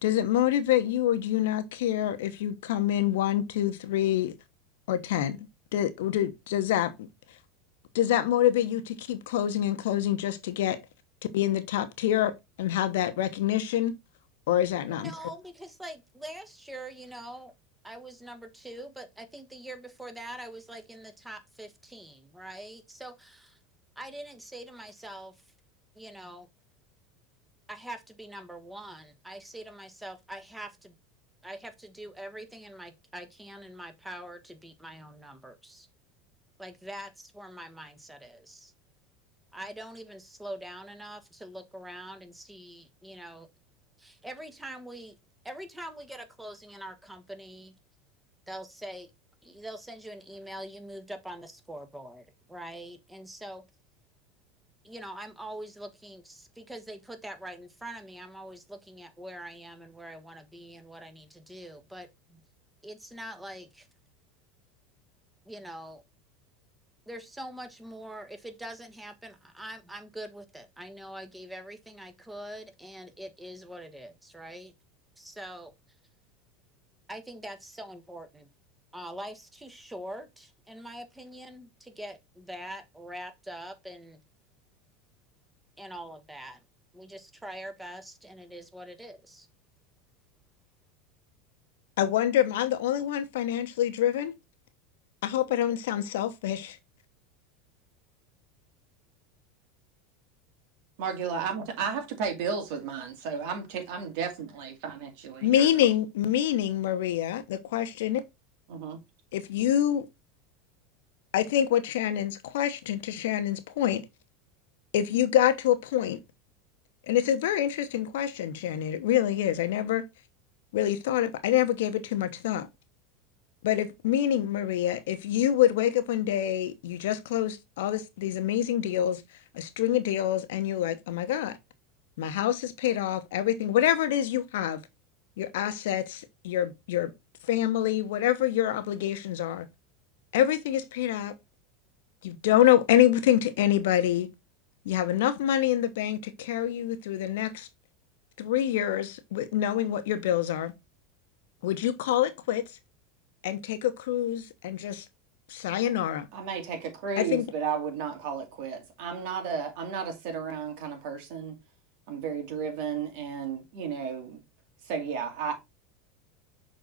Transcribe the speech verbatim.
Does it motivate you, or do you not care if you come in one, two, three, or ten? Does, does that does that motivate you to keep closing and closing just to get to be in the top tier and have that recognition, or is that not? No, because like last year, you know, I was number two, but I think the year before that I was like in the top fifteen, right? So I didn't say to myself, you know, I have to be number one. I say to myself, I have to, I have to do everything in my, I can in my power to beat my own numbers. Like that's where my mindset is. I don't even slow down enough to look around and see, you know, every time we, every time we get a closing in our company, they'll say, they'll send you an email, you moved up on the scoreboard, right? And so, you know, I'm always looking, because they put that right in front of me, I'm always looking at where I am and where I want to be and what I need to do. But it's not like, you know, there's so much more. If it doesn't happen, I'm I'm good with it. I know I gave everything I could, and it is what it is, right? So I think that's so important. Uh, life's too short, in my opinion, to get that wrapped up and and all of that. We just try our best, and it is what it is. I wonder if I'm the only one financially driven. I hope I don't sound selfish. Margula, I'm t- I have to pay bills with mine, so I'm t- I'm definitely financially. Meaning, meaning, Maria, the question, mm-hmm. if you, I think what Shannon's question, to Shannon's point, if you got to a point, and it's a very interesting question, Shannon, it really is. I never really thought of it. I never gave it too much thought. But if, meaning, Maria, if you would wake up one day, you just closed all this, these amazing deals, a string of deals, and you're like, oh my God, my house is paid off, everything, whatever it is you have, your assets, your your family, whatever your obligations are, everything is paid up. You don't owe anything to anybody. You have enough money in the bank to carry you through the next three years with knowing what your bills are. Would you call it quits and take a cruise and just sayonara? I may take a cruise, I think, but I would not call it quits. I'm not a I'm not a sit around kind of person. I'm very driven, and you know, so yeah, I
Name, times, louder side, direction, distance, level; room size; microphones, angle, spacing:
voice 1, 0.0-4.3 4.9-5.4 5.7-6.9 7.9-10.8 11.2-12.3 12.6-13.9 14.5-15.1 92.0-94.3 95.2-96.8 105.4-108.2 109.3-110.1 111.3-114.0 114.9-116.2 117.1-120.1 120.7-122.7 123.6-129.2 129.5-131.6 132.2-134.8 135.4-137.1 137.5-139.6 140.3-141.3 142.2-144.3 144.8-147.7 148.4-150.7 151.6-152.6 153.4-155.0 155.5-156.3 157.2-157.4, left 11 dB, 80° left, 1.0 m, -26 dB
voice 2, 14.9-17.5 17.8-23.6 23.9-25.5 25.9-26.5 27.7-30.9 31.4-35.9 36.6-38.7 39.5-43.5 44.0-45.2 45.4-47.7 48.5-49.1 49.4-53.6 54.8-62.4 62.8-63.9 65.4-66.0 67.1-74.7 75.2-75.7 77.1-78.5 78.9-84.2 85.8-86.6 86.9-89.5, right 1 dB, 5° right, 1.4 m, -43 dB
voice 3, 101.0-105.7 108.7-109.0 156.3-161.5 162.1-164.4 164.8-165.5, right 6 dB, 65° right, 2.3 m, -33 dB
6.5 x 4.0 x 4.0 m
hypercardioid pair, 105°, 0 cm